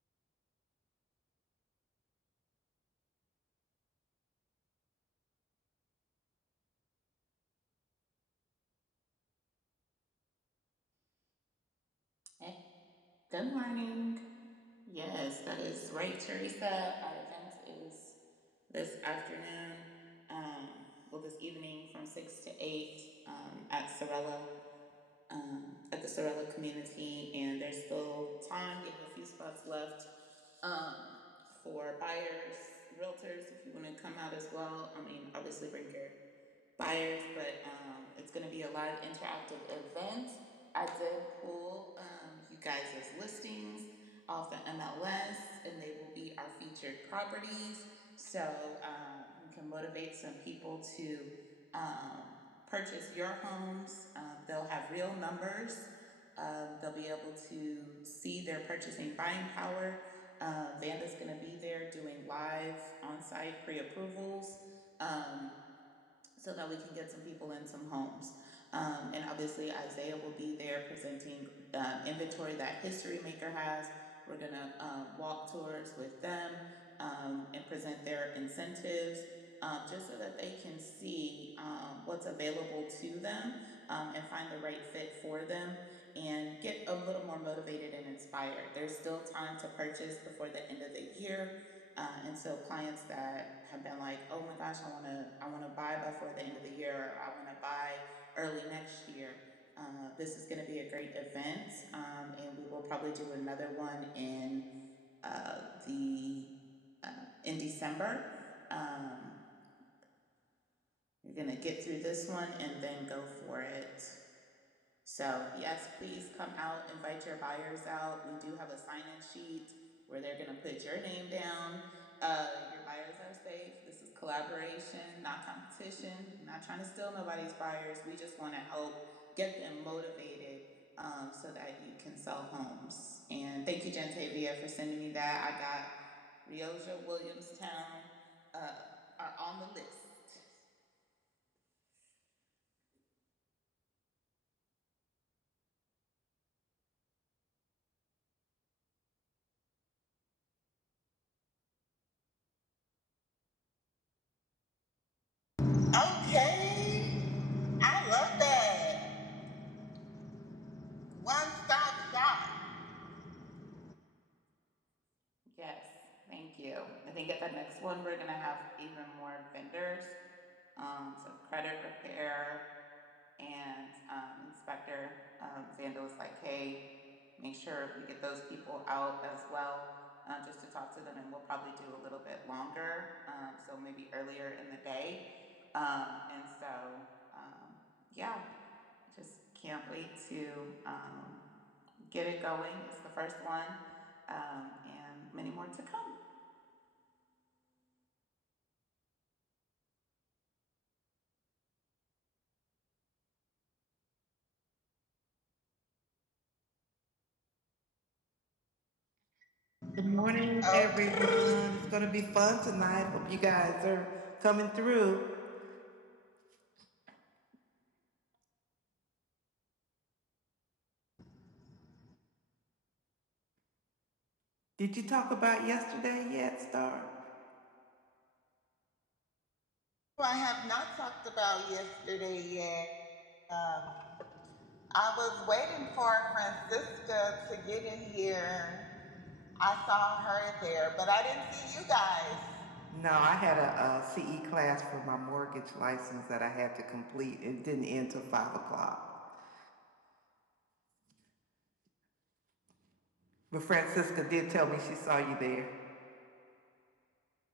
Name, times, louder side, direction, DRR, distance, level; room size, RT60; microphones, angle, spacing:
voice 1, 13.3-14.2 14.9-17.9 18.7-19.8 20.3-20.8 21.1-24.4 25.3-29.9 30.3-31.1 31.5-32.6 32.9-36.1 36.8-40.4 40.7-51.3 51.7-52.3 52.7-65.5 66.4-76.6 77.0-79.2 79.6-91.5 92.0-98.0 98.4-99.4 99.8-104.6 105.2-106.5 107.0-109.3 111.2-114.2 115.1-119.6 120.1-128.9 129.4-130.6 131.0-135.9 136.5-138.1 138.5-138.9 139.2-139.9 140.3-140.4 165.6-165.8 166.3-170.1 170.8-172.6 173.4-175.1 175.4-176.8 177.4-179.8 180.2-185.2 185.7-187.0 187.3-187.8 188.1-188.4 189.2-189.3 189.5-191.4 192.0-193.8 194.3-196.1, equal, 15° right, 1 dB, 1.4 m, -43 dB
voice 2, 155.6-163.9 209.8-212.1 212.9-213.3 230.2-232.9 233.5-234.0 234.9-243.0, left 2 dB, 20° left, 6 dB, 0.5 m, -34 dB
voice 3, 210.0-214.1 214.4-215.2 224.8-227.1 242.9-249.0 253.5-255.7, right 3 dB, 50° right, 7 dB, 0.9 m, -32 dB
25.0 x 10.5 x 5.1 m, 2.5 s
head